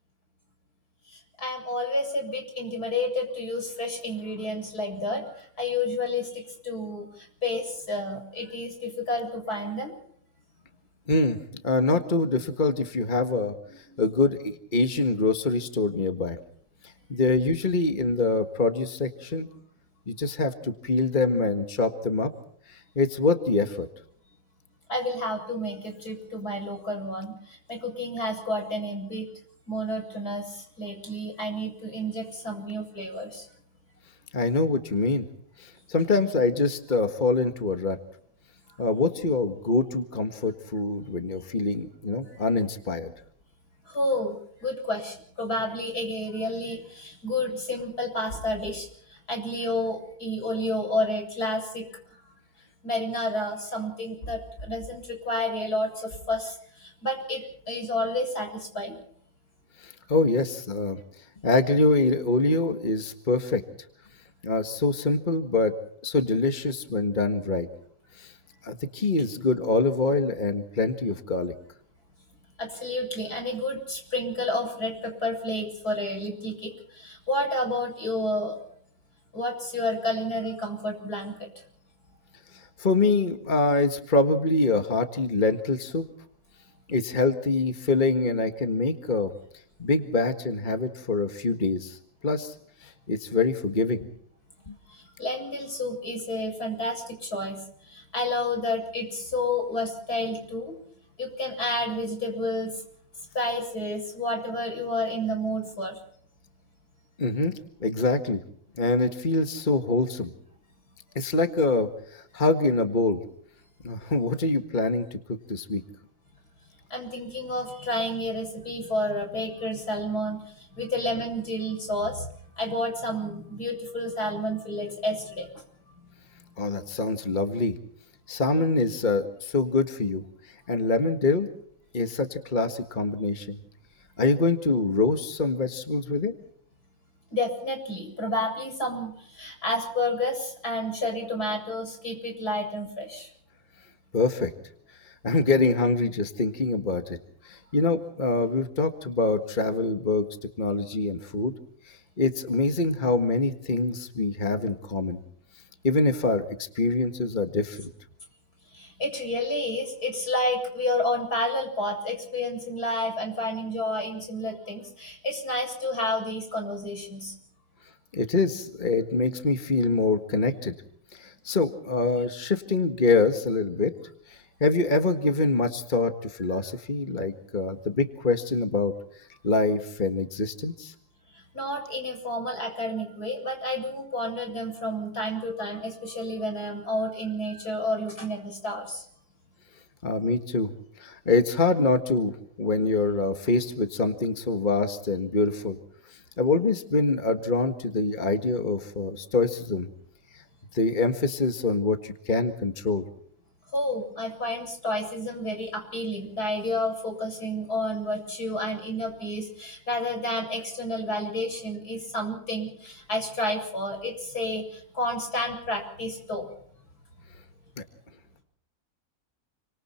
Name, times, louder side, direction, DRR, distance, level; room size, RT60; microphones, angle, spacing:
voice 1, 1.1-9.9 13.9-14.0 24.9-29.3 29.7-33.5 42.3-42.4 43.9-51.9 52.8-59.0 72.6-78.6 79.3-81.5 94.9-100.8 101.2-102.8 103.3-106.0 116.9-122.3 122.6-125.5 137.3-143.3 158.7-167.4 181.3-189.1 203.7-216.5, left 1 dB, 85° left, 4 dB, 8.1 m, -30 dB
voice 2, 11.1-11.4 11.6-13.5 14.0-16.4 17.1-19.5 20.1-22.3 22.7-23.9 34.3-35.3 35.6-38.0 38.8-43.1 59.8-61.0 61.4-63.6 64.4-65.7 66.0-67.7 68.2-68.3 68.6-71.5 82.5-86.1 86.9-89.3 89.8-92.0 92.2-92.5 92.8-94.1 94.7-94.8 107.2-108.4 108.8-110.3 111.2-113.2 113.8-115.8 126.6-127.8 128.3-131.5 131.9-133.6 134.2-136.3 144.1-144.5 145.0-147.2 147.4-150.3 150.6-151.5 151.9-155.2 155.8-157.9 168.1-170.7 171.1-173.9 174.3-178.9 179.4-180.9 190.0-190.7 191.0-195.8 196.1-199.9 200.7-203.0, left 3 dB, 30° left, 7 dB, 1.8 m, -25 dB
30.0 x 25.0 x 4.4 m, 0.63 s
omnidirectional pair, 1.6 m